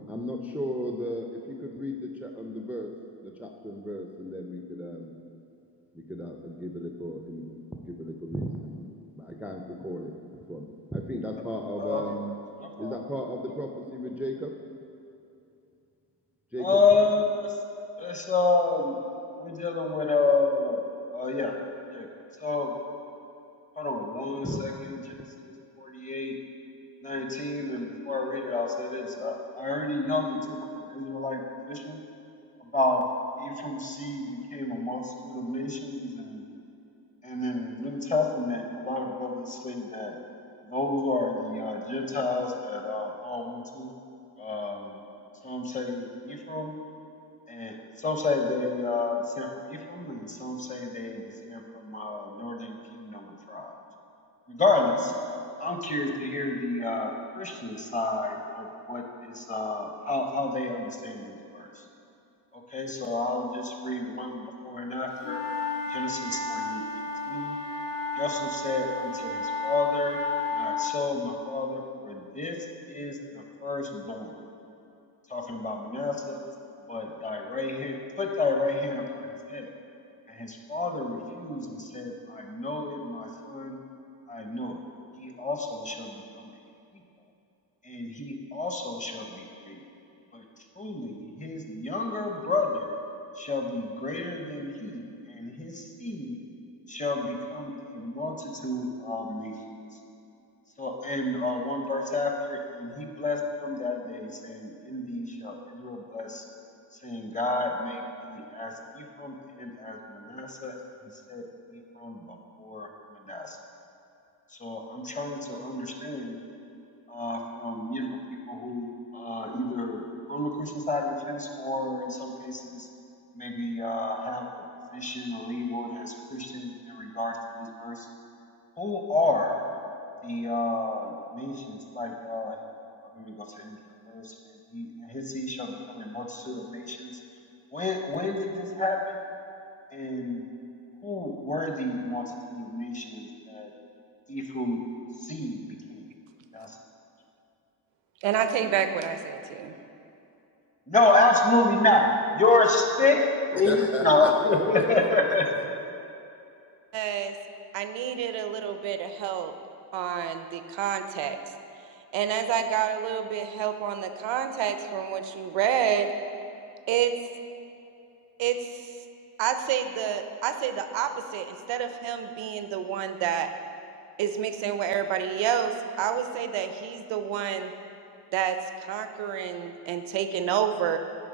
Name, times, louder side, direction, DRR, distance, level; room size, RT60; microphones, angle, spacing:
voice 1, 0.1-2.9 3.2-5.1 5.9-8.9 9.2-10.1 10.5-12.4 12.8-14.5 16.5-16.8 24.4-24.8 153.5-154.3 154.7-154.8, equal, 5° right, 1 dB, 0.4 m, -35 dB
voice 2, 11.8-12.2 12.6-13.0 16.6-17.5 18.0-19.0 19.4-20.8 21.1-21.5 21.9-22.1 22.4-22.7 23.8-25.0 25.4-25.5 25.8-26.4 27.0-32.0 32.7-33.0 33.4-36.4 37.2-40.2 40.7-43.9 44.4-45.0 45.4-46.7 47.5-53.7 54.5-55.1 55.6-61.7 62.5-65.4 65.9-67.5 68.2-70.2 70.5-72.6 72.9-74.3 75.3-76.4 76.9-79.7 80.3-83.7 84.3-84.8 85.2-86.2 87.8-89.8 90.3-90.4 90.8-92.9 93.4-96.4 96.9-99.5 100.8-106.4 107.0-110.7 111.3-111.4 111.7-112.9 113.2-113.6 114.6-116.4 117.1-118.2 118.5-120.0 120.3-122.9 123.3-124.6 124.9-128.1 128.8-129.6 130.2-132.6 133.1-133.8 134.1-134.3 134.7-137.2 137.7-139.0 139.9-140.4 141.0-142.2 142.5-143.7 144.3-144.8 145.2-146.0 146.5-146.8 150.9-152.1 152.3-153.2 153.5-155.7, left 2 dB, 15° left, 2 dB, 0.8 m, -29 dB
sound 1, 65.2-70.7, left 3 dB, 90° left, 1.6 m, -32 dB
voice 3, 148.2-149.7 156.9-157.4 157.7-159.5 159.9-161.4 162.1-166.1 166.9-167.1 168.4-168.9 169.4-173.5 174.2-177.7 178.3-181.0, right 9 dB, 75° right, 9 dB, 0.6 m, -28 dB
8.9 x 3.2 x 5.1 m, 2.7 s
cardioid pair, 80°, 45 cm